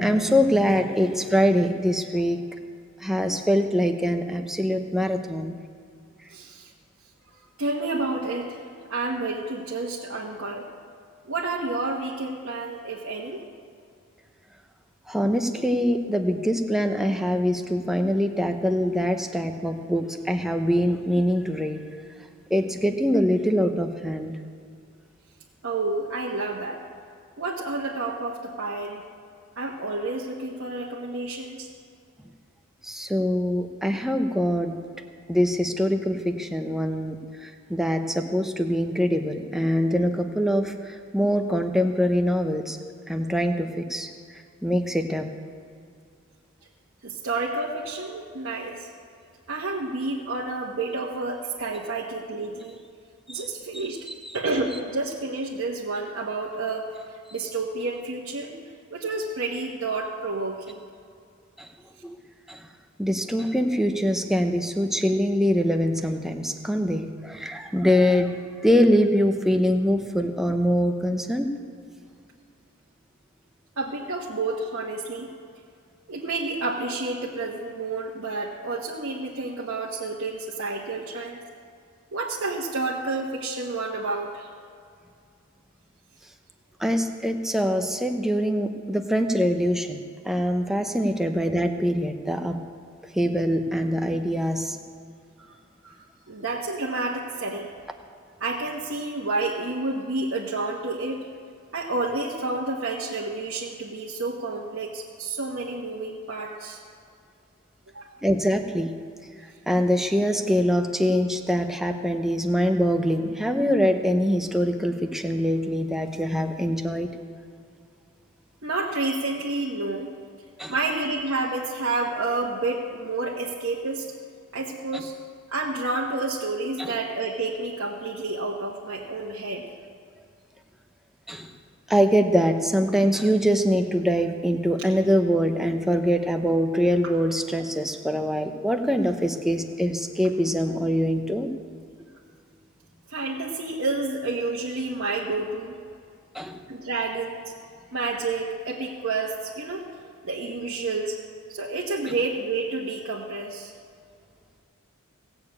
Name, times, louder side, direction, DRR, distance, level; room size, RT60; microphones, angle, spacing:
voice 1, 0.0-2.4 3.0-5.5 15.1-21.8 22.5-24.4 32.8-34.8 35.3-42.8 43.1-44.1 44.6-45.3 53.3-53.4 53.7-53.9 54.2-54.4 61.6-61.7 62.0-62.2 62.5-62.6 63.0-68.3 68.6-71.5 86.8-92.6 93.1-94.8 108.2-108.9 109.7-117.1 120.6-120.7 124.9-125.0 126.8-126.9 131.3-131.5 131.9-141.5 146.3-146.6, equal, ahead, 4 dB, 0.8 m, -24 dB
voice 2, 6.3-6.7 7.6-8.6 8.9-10.7 11.3-13.4 25.6-26.8 27.4-29.0 29.6-31.7 47.0-48.9 49.5-52.8 53.3-54.0 54.3-56.9 57.3-58.5 58.9-60.8 73.8-75.3 76.1-81.4 82.1-84.5 95.4-95.5 95.8-96.0 96.3-97.7 98.4-101.2 101.7-106.8 107.9-108.1 118.6-120.1 120.7-124.1 124.5-125.1 125.5-129.6 143.1-145.7 146.7-147.5 147.9-149.8 150.2-151.2 151.5-153.7, right 3 dB, 70° right, -4 dB, 1.3 m, -29 dB
17.5 x 6.9 x 8.4 m, 2.3 s
head